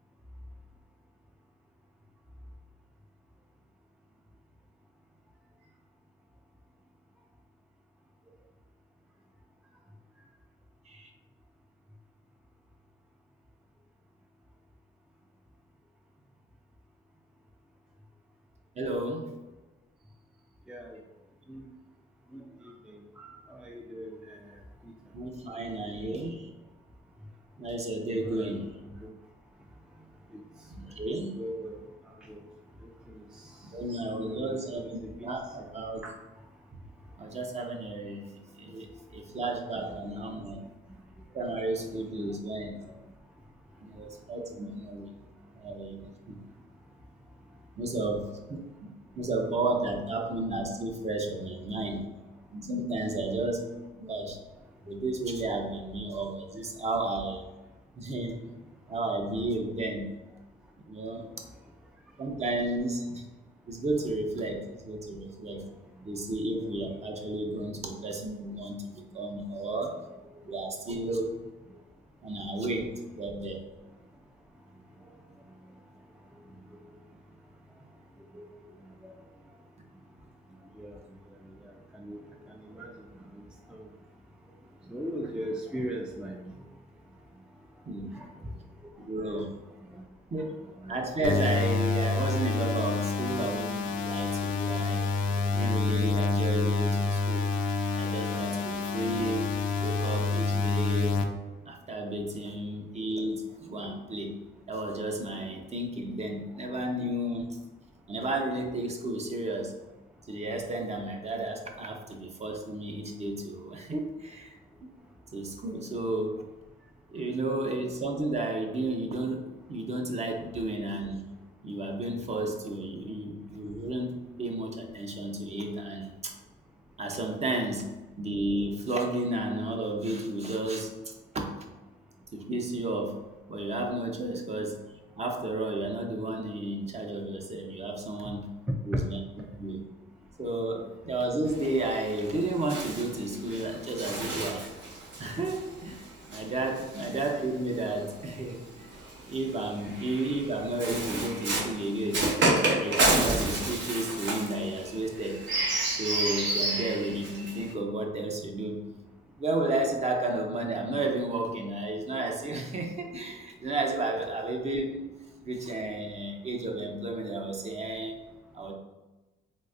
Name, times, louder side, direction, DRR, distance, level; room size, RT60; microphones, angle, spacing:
voice 1, 18.8-19.3 25.1-26.5 27.6-28.6 30.7-31.3 33.7-36.0 37.2-38.9 39.1-40.6 41.3-42.8 43.8-45.1 45.6-46.4 47.8-52.0 52.5-53.7 54.0-54.4 54.9-57.4 58.0-58.4 58.9-60.1 60.9-61.3 62.2-63.2 63.7-65.6 66.0-69.9 70.4-71.3 72.2-72.9 73.2-73.6 87.9-88.2 89.0-89.5 90.3-90.6 90.8-95.1 95.5-97.5 97.9-99.5 99.8-101.2 101.6-104.3 104.7-107.6 108.1-109.7 110.3-114.5 115.3-116.4 117.1-121.2 121.6-126.3 127.0-127.9 128.2-131.4 132.3-133.2 133.5-134.8 135.1-138.5 138.9-139.2 139.6-139.9 140.4-144.7 145.2-148.9 149.3-152.2 152.6-155.4 155.9-158.8 159.4-165.0 165.4-168.2 168.5-168.7, right 2 dB, 35° right, 2 dB, 0.6 m, -32 dB
voice 2, 20.7-21.0 21.5-21.7 22.3-22.4 22.9-24.4 28.1-28.6 31.0-31.8 32.3-32.4 33.1-33.2 34.2-34.9 35.2-35.3 36.0-36.1 39.8-39.9 78.3-78.5 79.0-79.1 80.8-80.9 81.9-82.2 82.7-82.9 83.7-83.9 84.9-86.5 90.0-90.1 90.8-91.0 138.7-139.0 146.8-147.1, equal, 5° right, 0 dB, 0.3 m, -37 dB
sound 1, 91.2-101.2, left 4 dB, 80° left, 0.4 m, -28 dB
Bird, 141.5-148.0 148.9-157.7, right 2 dB, 65° right, 1.0 m, -31 dB
3.8 x 2.6 x 2.5 m, 1.1 s
cardioid pair, 90°, 20 cm